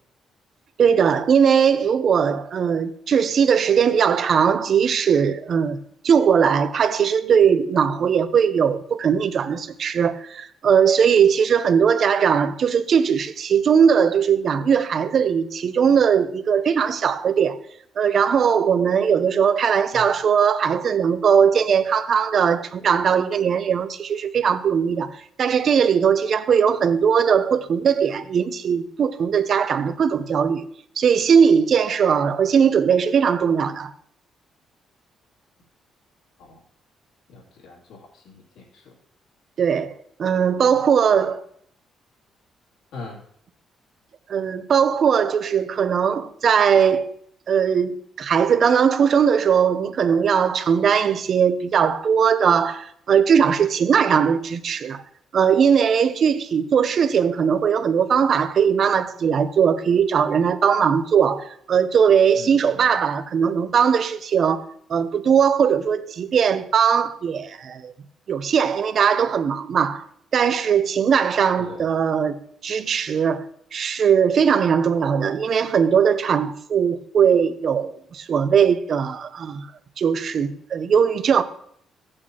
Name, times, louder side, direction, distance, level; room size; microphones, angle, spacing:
voice 1, 0.8-5.8 6.0-17.6 18.0-25.1 25.4-30.6 31.0-33.9 39.6-39.9 40.2-41.4 44.3-47.1 47.5-55.0 55.3-64.6 64.9-67.9 68.3-70.1 70.3-73.4 73.7-79.7 80.0-81.4, right 7 dB, 45° right, 0.7 m, -19 dB
voice 2, 37.3-38.9 42.9-43.2 62.3-62.8 71.6-71.9, left 3 dB, 90° left, 2.7 m, -41 dB
15.5 x 8.6 x 3.0 m
cardioid pair, 150°, 0 cm